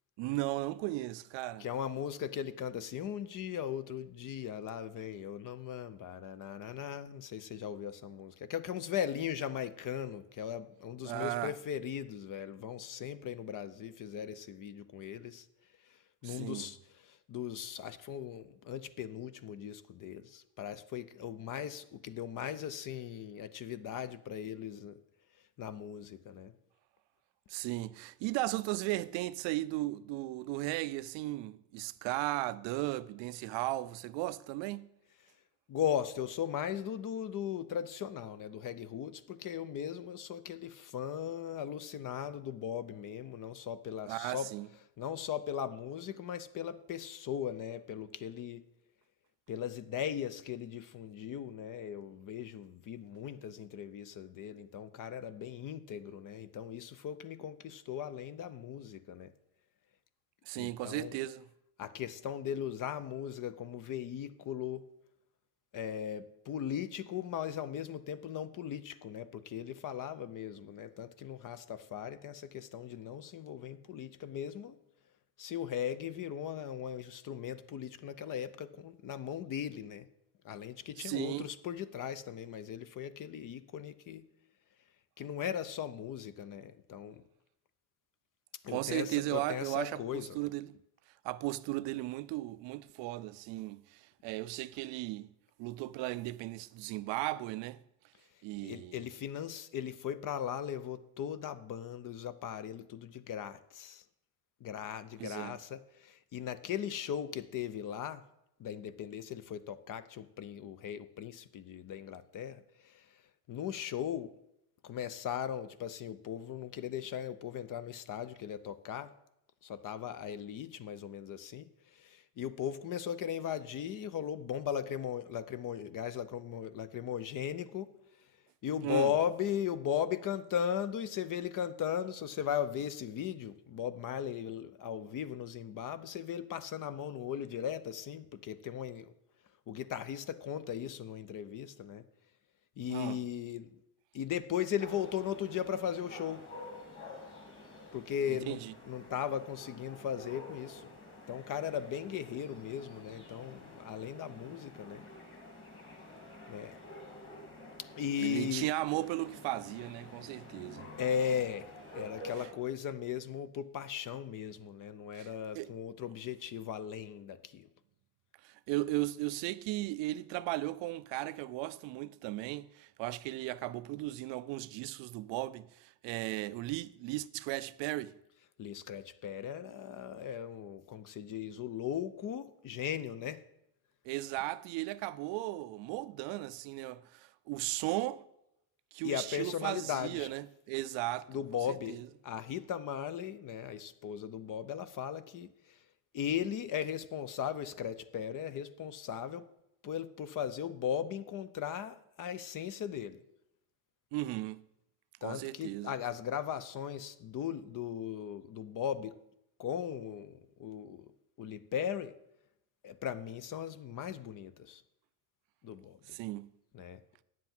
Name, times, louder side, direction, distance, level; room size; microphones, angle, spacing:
voice 1, 0.2-1.7 11.0-11.5 16.2-16.7 27.5-34.9 44.1-44.7 60.5-61.4 81.0-81.5 88.7-90.8 91.2-95.3 95.6-97.8 98.4-99.0 105.2-105.6 128.8-129.1 142.9-143.2 148.3-148.7 158.2-160.9 162.4-162.5 165.1-165.3 165.5-165.7 168.4-178.2 184.0-188.3 188.9-191.3 191.9-192.1 204.1-204.7 205.2-205.9 216.1-216.5, right 18 dB, 70° right, 0.5 m, -36 dB
voice 2, 1.6-15.5 16.2-16.8 17.1-25.0 25.6-26.5 35.7-44.5 45.0-48.6 49.5-59.3 60.6-61.1 61.8-64.9 65.7-74.8 75.4-80.1 80.4-84.2 85.2-87.2 88.6-90.4 98.6-104.0 104.6-108.2 108.6-113.1 113.5-114.3 114.8-119.1 119.6-127.9 128.6-139.1 139.7-142.0 142.8-143.8 144.1-146.5 147.9-150.9 151.3-155.0 156.5-156.8 157.9-158.7 161.0-161.7 161.9-167.7 178.6-183.4 189.0-190.3 191.3-195.8 196.1-199.4 199.8-203.2 205.2-209.2 209.6-211.1 211.4-212.2 212.8-214.8 215.6-216.0 216.7-217.0, left 9 dB, 45° left, 0.6 m, -38 dB
sound 1, 144.8-162.5, left 2 dB, 25° left, 2.7 m, -50 dB
9.1 x 7.6 x 6.0 m
cardioid pair, 110°, 47 cm